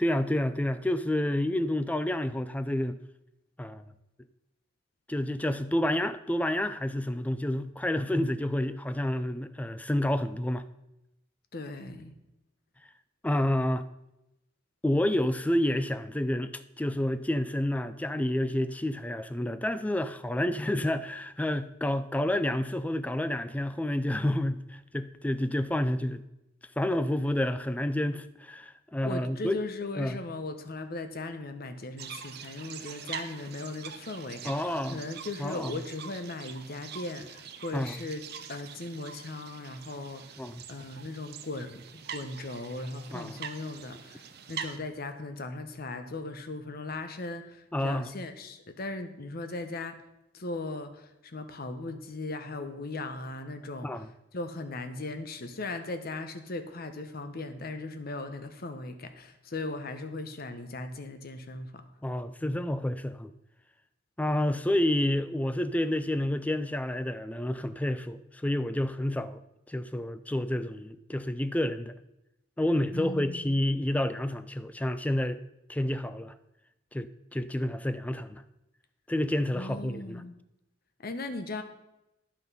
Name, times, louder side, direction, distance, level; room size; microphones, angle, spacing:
voice 1, 0.0-3.0 3.6-3.8 5.1-10.6 13.2-13.9 14.8-26.2 26.8-29.6 30.0-30.2 34.5-35.0 35.4-35.7 37.7-37.9 40.4-40.6 43.1-43.4 47.7-48.1 53.8-54.1 62.0-63.3 64.2-69.4 69.7-71.9 72.6-75.4 75.7-76.3 76.9-78.4 79.1-80.2, left 1 dB, 5° left, 0.3 m, -29 dB
voice 2, 11.5-12.2 29.0-38.2 38.5-40.4 40.7-50.0 50.3-61.8 72.9-73.6 79.5-80.3 81.0-81.6, left 2 dB, 50° left, 0.8 m, -38 dB
sound 1, 32.0-44.8, right 7 dB, 55° right, 0.7 m, -44 dB
10.5 x 5.8 x 5.4 m
head